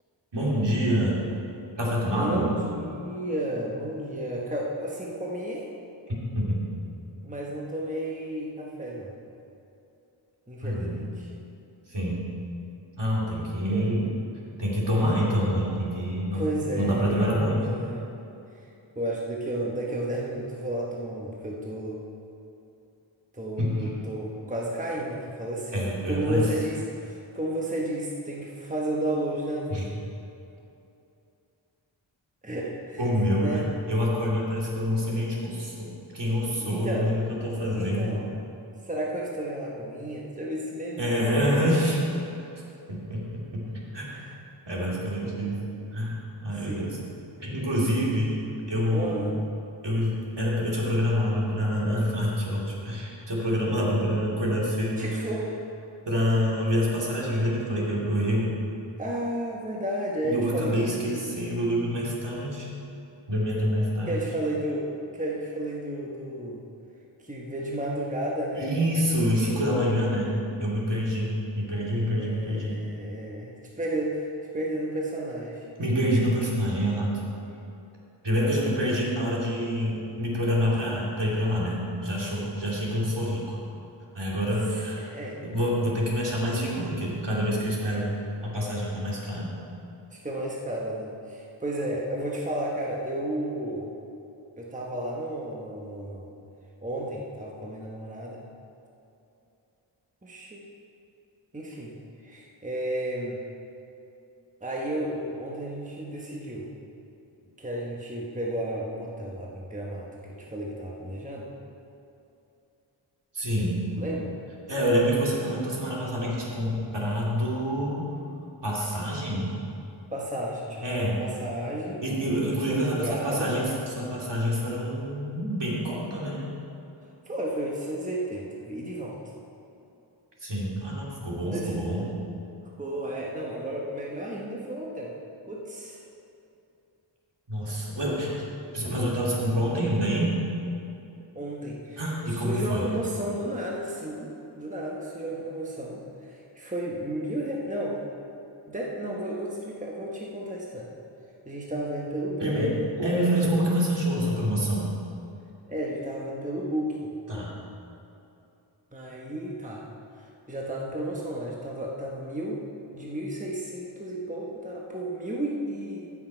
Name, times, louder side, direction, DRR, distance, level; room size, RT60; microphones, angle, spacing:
voice 1, 0.3-1.2 1.8-2.5 6.3-6.6 10.6-11.0 11.9-12.2 13.0-14.1 14.6-16.4 16.8-17.6 23.6-23.9 25.7-26.5 29.7-29.8 33.0-33.6 33.9-38.1 41.0-42.0 42.9-43.7 43.9-44.1 44.7-45.6 45.9-46.2 46.4-47.0 47.4-48.4 48.7-49.3 49.8-55.2 56.1-58.6 60.2-62.7 63.3-64.2 68.5-70.3 70.6-72.8 75.8-77.1 78.2-83.6 84.1-85.1 85.4-88.1 88.4-89.5 113.3-113.8 114.7-118.2 118.6-119.5 120.8-121.2 122.0-126.5 130.4-132.1 137.5-138.4 138.7-140.4 142.0-142.9 152.4-152.7 153.0-154.9 157.3-157.5, equal, 60° right, -4 dB, 2.6 m, -26 dB
voice 2, 2.2-5.7 7.2-9.1 10.5-11.3 13.7-13.9 16.3-18.1 18.5-18.7 18.9-22.0 23.3-30.0 32.4-33.0 33.4-33.6 36.6-37.1 37.8-38.2 38.8-41.0 44.1-44.3 44.9-45.5 46.5-46.8 48.9-49.3 54.9-55.5 59.0-61.2 64.1-66.6 67.2-68.7 72.2-75.7 82.2-82.3 85.0-85.4 90.1-93.9 94.6-96.3 96.8-98.4 100.2-100.6 101.5-101.9 102.2-103.4 104.6-106.7 107.6-111.5 113.9-114.4 120.1-122.0 122.6-123.5 127.3-129.2 131.5-132.0 132.8-135.1 135.5-136.0 141.3-142.0 142.3-148.0 148.7-150.9 151.4-152.8 155.7-157.0 158.9-159.8 160.2-162.6 162.9-166.1, right 1 dB, 15° right, -3 dB, 1.2 m, -32 dB
14.5 x 6.2 x 4.6 m, 2.8 s
cardioid pair, 50°, 48 cm